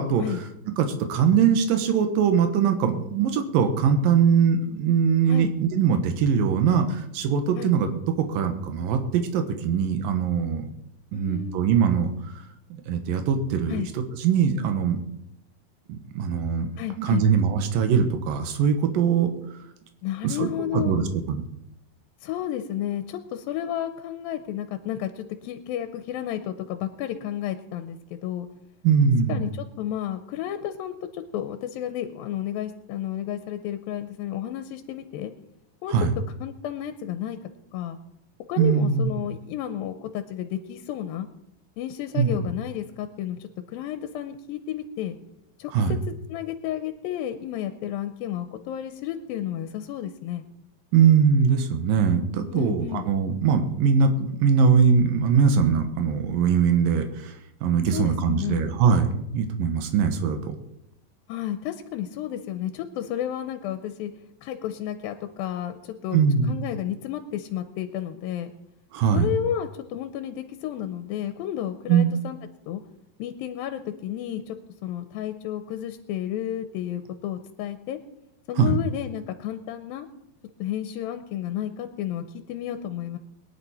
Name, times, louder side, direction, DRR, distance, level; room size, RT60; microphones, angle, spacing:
voice 1, 0.0-7.9 8.2-10.7 11.1-12.1 12.9-15.0 15.9-16.7 17.0-19.3 20.2-21.4 28.8-29.4 35.9-36.1 38.6-39.1 42.2-42.4 45.7-46.0 50.9-60.6 66.1-66.6 68.9-69.4 71.9-72.2 78.6-78.8, right 6 dB, 75° right, 6 dB, 2.9 m, -22 dB
voice 2, 11.1-11.9 13.7-13.9 16.8-17.2 20.0-21.1 22.2-28.5 29.3-35.3 35.8-35.9 36.4-37.4 37.7-38.0 38.5-41.3 41.8-45.2 45.6-45.7 46.3-50.4 52.5-53.0 57.9-58.6 61.3-64.1 64.4-66.2 66.5-68.5 69.1-72.4 72.7-72.8 73.2-74.6 74.8-78.0 78.5-80.1 80.6-83.2, left 11 dB, 85° left, 8 dB, 2.5 m, -32 dB
21.5 x 10.5 x 4.3 m, 0.83 s
omnidirectional pair, 4.2 m